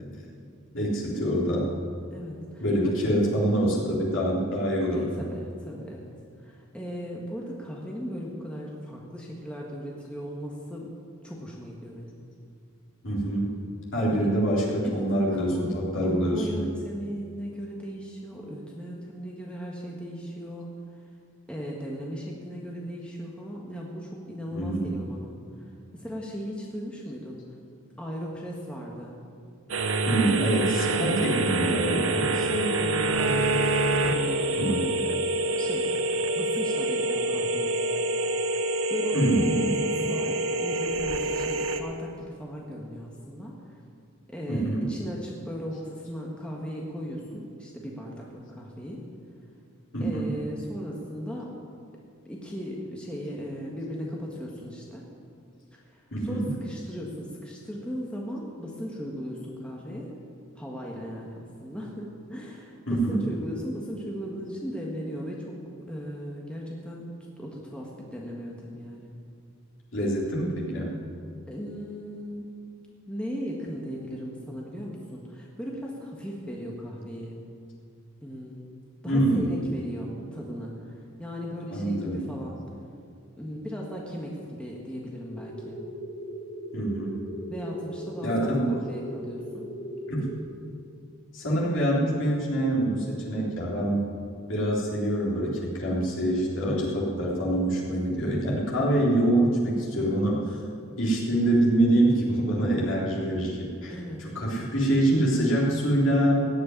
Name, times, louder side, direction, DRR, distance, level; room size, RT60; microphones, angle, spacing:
voice 1, 0.7-1.7 2.6-5.2 13.0-13.5 13.9-16.7 24.5-25.0 30.1-32.5 34.6-34.9 39.1-39.8 44.5-44.9 49.9-50.3 56.1-56.6 62.9-63.3 69.9-70.9 79.1-79.6 81.7-82.2 86.7-87.2 88.2-88.8 90.1-90.2 91.3-94.0 94.5-100.6 101.0-106.5, right 1 dB, 60° left, -5 dB, 3.6 m, -25 dB
voice 2, 2.1-3.0 4.9-6.1 6.4-10.9 11.2-12.1 14.1-14.3 14.8-20.7 21.5-27.4 28.0-29.1 31.0-31.5 32.5-33.6 34.0-34.9 35.6-35.9 36.3-37.8 38.9-43.8 44.3-49.0 50.0-51.5 52.2-55.1 55.7-60.1 60.6-65.6 65.9-67.1 67.4-69.1 71.5-72.5 73.1-77.4 78.2-78.6 79.0-82.6 83.4-85.8 87.5-89.7 103.9-104.2, equal, 5° left, -3 dB, 1.6 m, -37 dB
sound 1, 29.7-41.8, right 2 dB, 75° right, 1.1 m, -26 dB
sound 2, 85.3-90.3, equal, 25° left, 3.8 m, -38 dB
17.0 x 6.7 x 9.6 m, 2.3 s
head